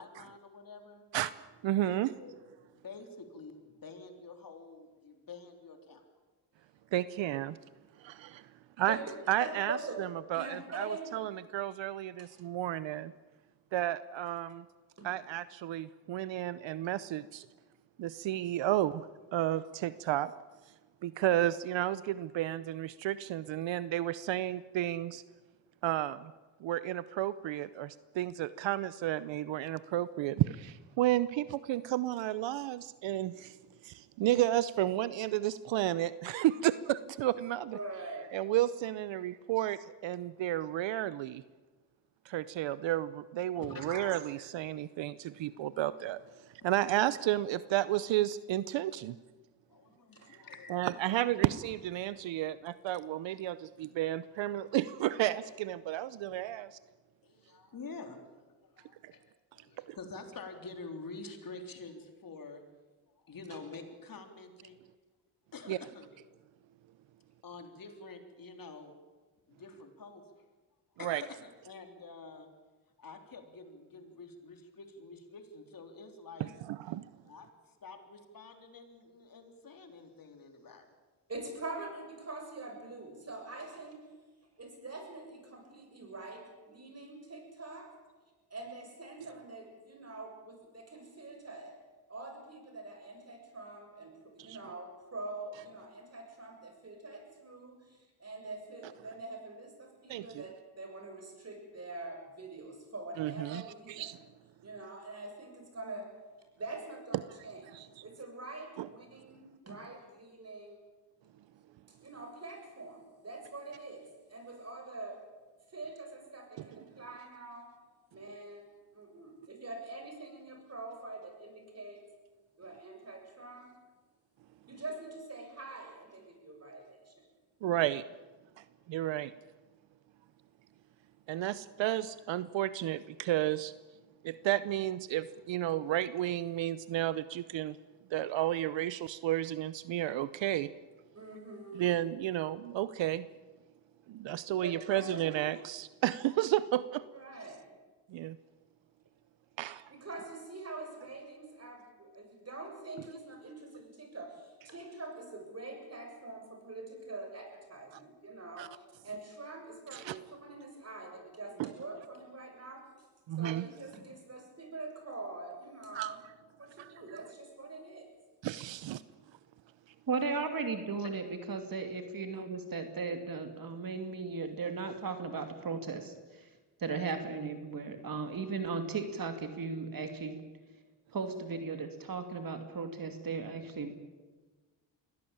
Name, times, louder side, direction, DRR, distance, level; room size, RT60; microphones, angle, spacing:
voice 1, 0.0-1.0 1.8-2.3 2.8-6.0 43.6-44.3 46.6-46.7 49.7-51.0 57.2-62.6 63.2-64.8 65.5-66.1 67.4-68.9 69.5-70.2 71.0-72.5 73.0-76.5 77.3-77.5 77.8-80.9 171.0-171.1, left 4 dB, 50° left, 6 dB, 3.7 m, -48 dB
voice 2, 1.6-2.1 6.9-7.6 8.0-8.3 8.8-9.0 9.3-13.1 13.7-14.6 15.0-17.5 18.0-20.3 21.0-25.2 25.8-26.3 26.6-33.6 33.8-37.8 38.3-41.4 42.3-46.2 46.6-49.2 50.3-50.4 50.7-56.8 59.8-60.0 65.7-65.8 71.0-71.2 76.7-77.1 94.5-94.6 100.1-100.4 103.2-103.6 103.9-104.2 107.7-107.9 108.8-108.9 116.6-116.7 127.6-128.0 128.6-129.3 131.3-133.7 134.2-137.8 138.1-140.7 141.7-143.3 144.1-147.0 148.1-148.4 149.6-149.9 157.9-158.0 158.6-158.7 159.9-160.2 161.6-161.7 163.3-163.7 165.9-166.2 166.8-166.9 168.4-169.0, right 14 dB, 80° right, 17 dB, 0.8 m, -32 dB
voice 3, 9.4-9.9 10.3-11.3 12.2-12.3 15.0-15.1 37.7-38.3 63.5-63.6 81.3-84.1 84.6-88.0 88.5-91.8 92.1-104.1 104.6-106.1 106.6-110.8 111.9-115.2 115.7-117.8 118.1-122.0 122.6-123.7 124.7-127.1 141.1-141.9 144.6-145.5 147.1-147.6 149.9-162.9 163.4-166.2 166.6-168.1, right 3 dB, 35° right, 4 dB, 7.3 m, -44 dB
voice 4, 170.1-176.5 176.8-180.4 181.1-183.9, right 4 dB, 50° right, 7 dB, 2.6 m, -36 dB
23.0 x 17.0 x 8.8 m, 1.3 s
cardioid pair, 80°, 44 cm